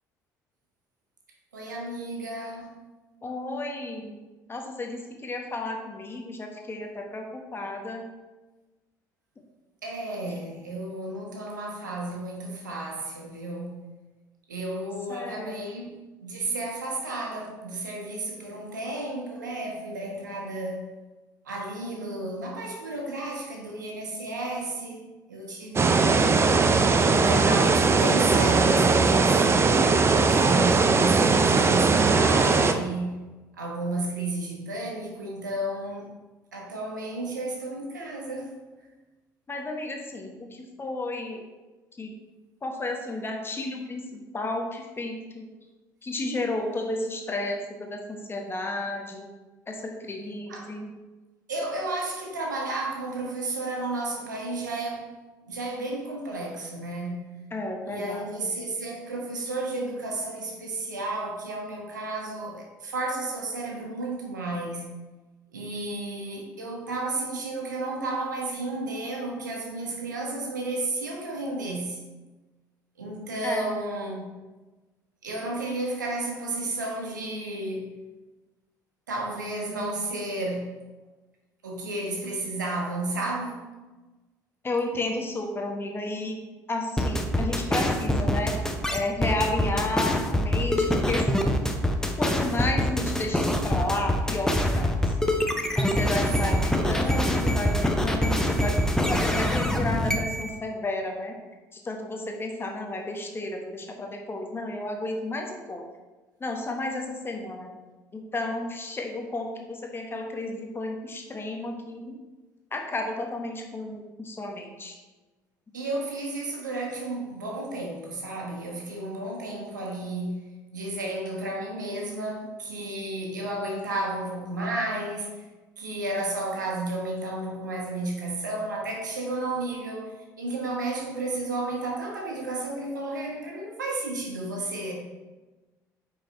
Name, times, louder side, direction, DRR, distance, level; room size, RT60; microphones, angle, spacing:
voice 1, 1.5-2.8 9.8-13.8 14.5-20.8 21.4-26.1 26.9-29.5 30.3-33.2 33.5-36.1 36.5-38.6 50.5-50.8 51.5-55.1 55.4-57.3 57.9-64.9 65.5-72.0 73.0-74.3 75.2-77.9 79.1-80.7 81.6-83.7 96.2-97.1 115.7-125.5 125.8-134.9, right 2 dB, 80° right, -1 dB, 1.3 m, -32 dB
voice 2, 3.2-4.2 4.5-8.1 15.1-15.6 39.5-41.4 42.0-42.2 42.6-45.5 46.0-49.3 49.7-50.9 57.5-58.5 73.4-73.8 84.6-86.4 86.7-88.6 88.9-91.3 92.2-94.9 95.7-98.8 99.1-101.3 101.7-105.8 106.4-107.8 108.1-112.2 112.7-114.9, left 2 dB, 25° left, 2 dB, 1.4 m, -32 dB
sound 1, 25.8-32.7, right 4 dB, 25° right, 0.6 m, -20 dB
sound 2, 87.0-100.5, left 1 dB, 5° left, 0.9 m, -24 dB
9.2 x 5.5 x 3.3 m, 1.2 s
figure-of-eight pair, 55°, 10 cm